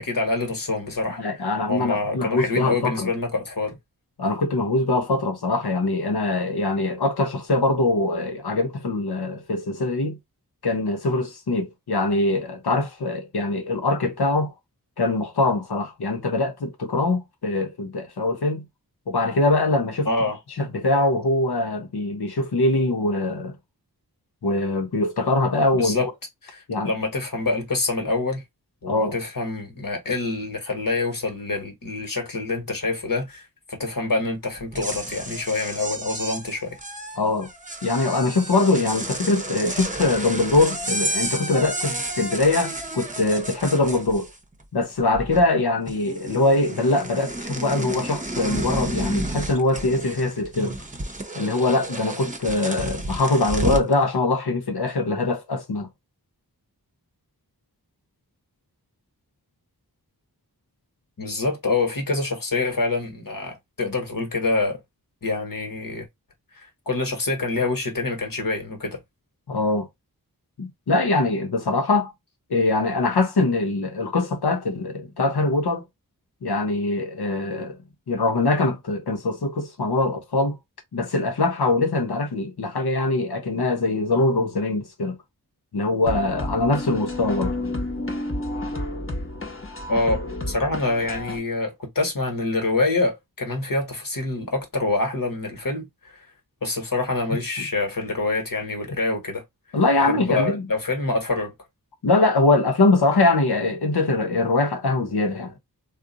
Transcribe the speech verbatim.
اكيد على الاقل نصهم بصراحه. يعني انا عموما انا كنت هم كانوا مهووس حلوين بيها قوي بالنسبه لفتره. لنا كاطفال. انا كنت مهووس بيها فتره بصراحه. يعني انا يعني اكتر شخصيه برضو عجبتني في ال- في السلسله دي كان سيفيروس سنيب. يعني تعرف يعني الارك بتاعه كان محترم بصراحه. يعني انت بدات بتكرهه في في, البدا- في اول فيلم، وبعد كده بقى لما شفت اه المشهد بتاعه وهو بي- بيشوف ليلي و- وبيفتكرها بقى وان هو بالظبط. يعني لما تفهم بقى القصه من الاول، اه وتفهم ما ايه اللي خلاه يوصل لل- للشكل اللي انت شايفه ده، فتفهم بقى ان انت فهمته غلط يعني شويه من الاول، او ظلمته شويه. اه يعني انا شفت برضو. يعني انت فكره شفت دامبلدور. انت كنت بدات في البدايه كنت بتحب دامبلدور، بس بعد كده يعني اللي هو ايه بل لا بدات تشوف بقى ان هو شخص مجرد يعني تحس ان هو سياسي فاسد كده. اللي هو لا ده انا كنت آه، بحافظ على الولد ده عشان اضحي بيه في الاخر لهدف اسمى. بالظبط. اه في كذا شخصيه فعلا، آه، تقدر تقول كده يعني. كل شخصيه كان ليها وش تاني ما كانش باين وكده. اه لا يعني بصراحه يعني انا حاسس ان ال- القصه بتاعت ال- بتاعت هاري بوتر يعني آه، رغم انها كانت كانت سلسله قصص معموله للاطفال، بس الافلام حولتها انت عارف لحاجه يعني اكنها زي ذا لورد اوف ذا رينجز كده، اللي هو على نفس المستوى برضه. اه بصراحة أنا يعني كنت أسمع إن الرواية كمان فيها تفاصيل أكتر وأحلى من الفيلم. بس بصراحة أنا ماليش في الروايات يعني والقراية وكده. لا يا عم أحب خلينا. لو فيلم أتفرج. لا لا هو الافلام بصراحه يعني ادت الر- الروايه حقها وزياده يعني.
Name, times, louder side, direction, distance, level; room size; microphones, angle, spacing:
voice 1, 0.0-1.2 1.7-3.8 20.0-20.4 25.7-26.1 26.4-28.4 28.8-36.7 61.2-64.8 65.2-66.1 66.5-69.0 89.9-95.9 96.6-99.4 100.0-101.5, left 3 dB, 60° left, 1.3 m, -26 dB
voice 2, 1.2-3.1 4.2-10.2 10.6-14.5 15.0-18.6 19.1-20.1 20.6-23.6 24.4-26.1 26.7-26.9 28.9-29.2 37.2-37.5 37.8-44.3 44.7-50.8 51.3-55.9 69.5-69.9 70.6-72.1 72.5-75.8 76.4-77.8 78.1-80.6 80.9-85.2 85.7-87.6 99.7-100.7 102.0-105.5, left 2 dB, 85° left, 0.9 m, -23 dB
sound 1, 34.6-44.6 44.9-45.6 45.9-53.9, right 1 dB, 20° right, 0.7 m, -31 dB
sound 2, 86.1-91.4, left 1 dB, 35° left, 1.0 m, -30 dB
2.4 x 2.2 x 3.9 m
wide cardioid pair, 55°, 38 cm